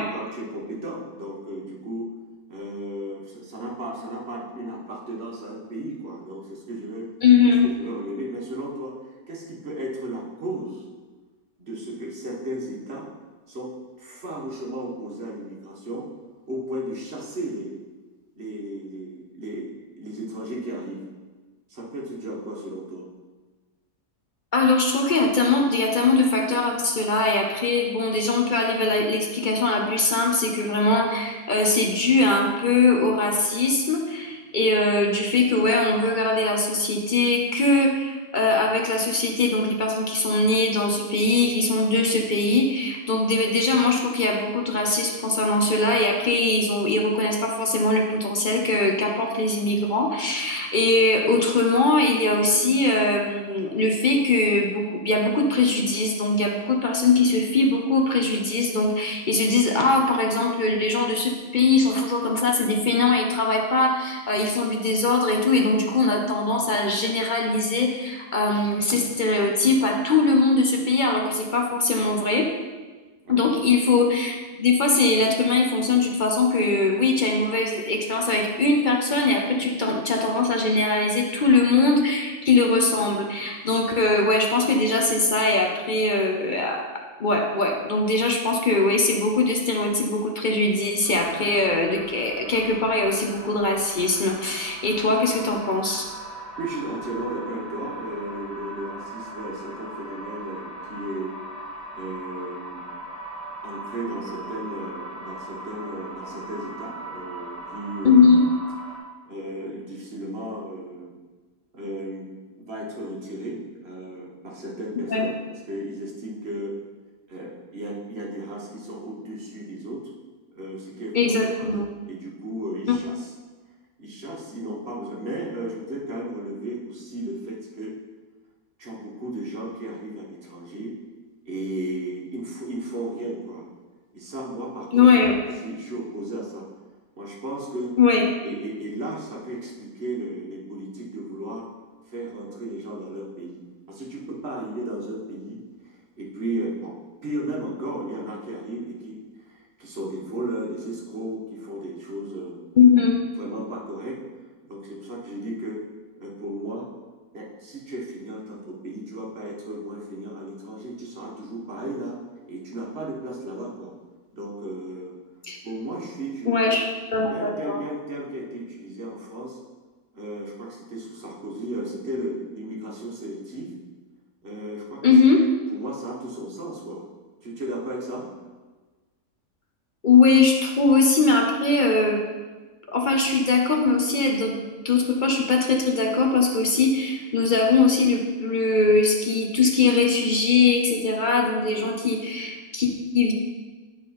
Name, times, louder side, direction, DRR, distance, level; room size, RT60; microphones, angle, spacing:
voice 1, 0.0-2.1 2.5-7.1 7.8-10.8 11.6-13.1 13.5-16.1 16.5-17.8 18.4-21.0 21.7-23.1 73.2-73.5 96.6-101.4 101.9-102.8 103.6-108.2 109.3-111.1 111.7-112.3 112.6-116.7 117.3-120.1 120.5-121.7 122.1-123.3 124.0-128.0 128.8-131.0 131.4-133.7 134.1-135.1 135.6-136.6 137.2-137.9 138.4-141.7 142.0-143.6 143.9-146.9 147.2-152.6 153.4-154.2 154.6-155.8 156.2-156.9 157.3-162.2 162.5-163.9 164.3-165.2 165.6-166.8 167.3-169.6 170.1-173.7 174.4-175.1 175.7-177.0 177.4-178.3 191.7-191.9, right 1 dB, 40° right, -3 dB, 1.6 m, -34 dB
voice 2, 7.2-7.7 24.5-72.5 73.3-86.8 87.2-96.1 108.0-108.4 115.0-115.2 121.1-121.9 122.9-123.0 134.9-135.3 138.0-138.2 152.8-153.2 165.5-165.6 166.5-167.8 175.0-175.5 180.0-182.2 182.9-184.6 184.8-193.3, left 3 dB, 45° left, 2 dB, 0.6 m, -21 dB
sound 1, 91.0-109.0, right 1 dB, ahead, 1.9 m, -39 dB
8.5 x 4.9 x 4.2 m, 1.3 s
omnidirectional pair, 1.7 m